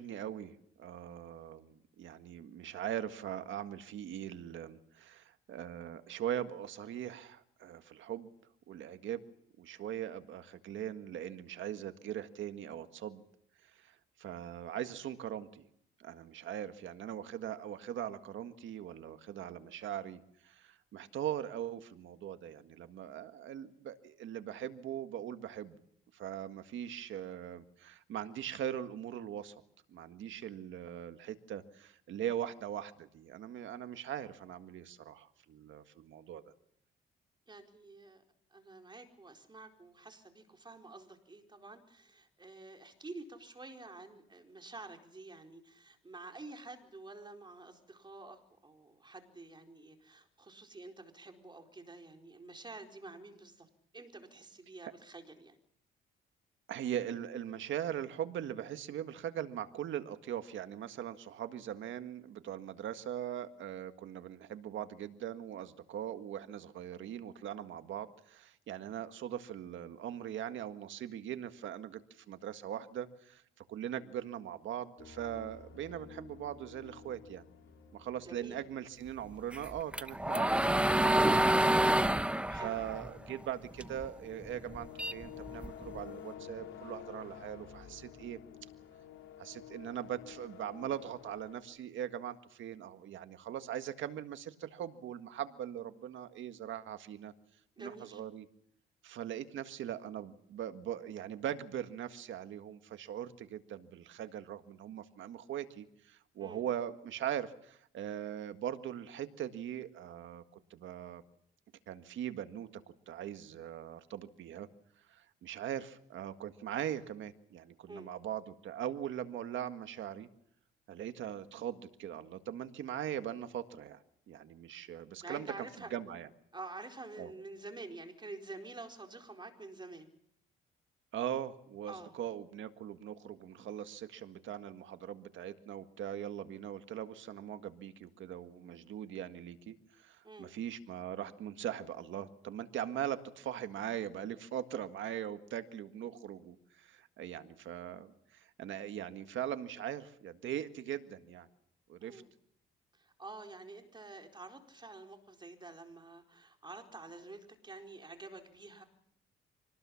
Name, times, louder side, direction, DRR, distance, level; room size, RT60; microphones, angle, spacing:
voice 1, 0.0-8.3 8.7-9.2 9.6-13.2 13.7-15.7 16.0-25.8 26.1-29.6 29.9-36.4 56.7-77.4 77.9-81.8 82.3-88.4 89.4-97.3 97.8-98.5 99.0-110.4 110.7-111.2 111.9-114.7 115.1-120.3 120.9-124.0 124.3-126.3 127.2-127.3 131.1-151.5 151.9-152.2, right 10 dB, 75° right, 9 dB, 1.8 m, -41 dB
voice 2, 37.5-38.2 38.5-55.6 78.2-78.6 82.5-82.8 97.8-98.2 106.4-106.6 117.9-118.1 125.2-125.9 126.5-130.1 131.9-132.1 140.2-140.5 152.0-152.3 152.9-158.8, right 3 dB, 25° right, 4 dB, 4.4 m, -49 dB
sound 1, 75.0-91.6, left 9 dB, 90° left, 4.8 m, -52 dB
sound 2, 79.5-84.0 84.4-86.0, right 1 dB, 5° right, 0.9 m, -28 dB
25.5 x 19.5 x 7.2 m, 0.71 s
cardioid pair, 90°, 20 cm